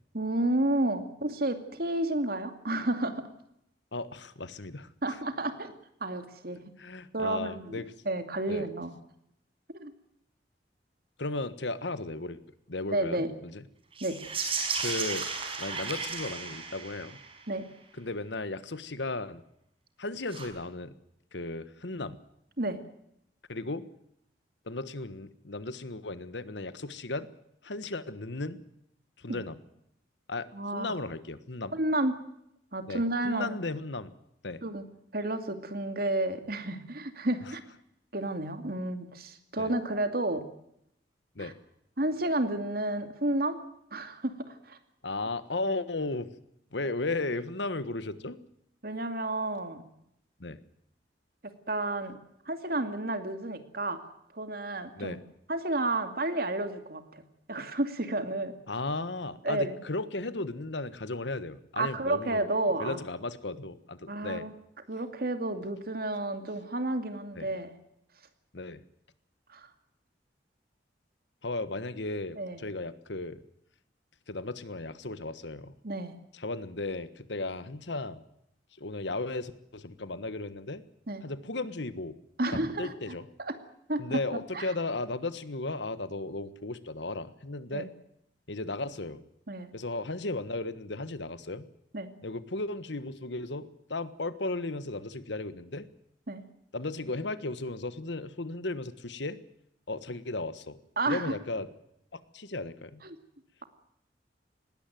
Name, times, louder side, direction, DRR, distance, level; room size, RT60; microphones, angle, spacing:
voice 1, 0.1-3.2 5.0-5.7 6.0-6.6 7.1-8.9 9.7-9.9 12.9-13.3 14.0-14.2 17.5-17.6 22.6-22.8 29.3-29.4 30.5-30.9 31.7-32.1 32.7-33.6 34.6-34.8 35.1-37.6 38.1-40.4 41.4-41.5 42.0-43.6 43.9-44.8 48.8-49.8 51.7-52.2 52.5-54.0 54.3-55.2 55.5-57.2 57.5-58.6 59.4-59.8 61.8-63.0 64.1-64.5 64.9-67.7 69.5-69.7 72.4-72.6 75.8-76.2 81.1-81.2 82.4-83.5 83.9-84.0 84.5-84.7 87.7-87.9 89.5-89.7 91.9-92.1 96.3-96.4 101.0-101.4 103.0-103.2, right 1 dB, 55° right, 8 dB, 2.5 m, -31 dB
voice 2, 3.9-5.2 6.8-7.9 8.5-8.7 11.2-12.4 12.7-13.6 14.8-15.3 15.6-17.2 18.0-19.4 20.0-20.9 21.3-22.2 23.5-23.8 24.7-27.3 27.6-28.6 29.2-29.6 30.3-30.5 30.7-31.7 32.9-34.1 34.4-34.6 39.6-39.7 41.3-41.5 45.0-46.3 46.7-48.4 50.4-50.6 54.9-55.2 58.7-62.4 62.8-64.5 67.3-67.5 68.5-68.8 71.4-73.4 74.3-75.7 76.3-78.2 78.8-80.8 81.2-82.2 82.8-83.3 84.0-87.9 88.5-89.2 89.7-91.7 92.2-95.9 96.7-99.4 99.9-100.8 101.1-101.7 102.1-103.0, left 2 dB, 80° left, 14 dB, 1.5 m, -35 dB
sound 1, 13.9-17.4 20.2-20.5, right 5 dB, 30° right, 5.1 m, -34 dB
20.0 x 17.5 x 9.3 m, 0.76 s
head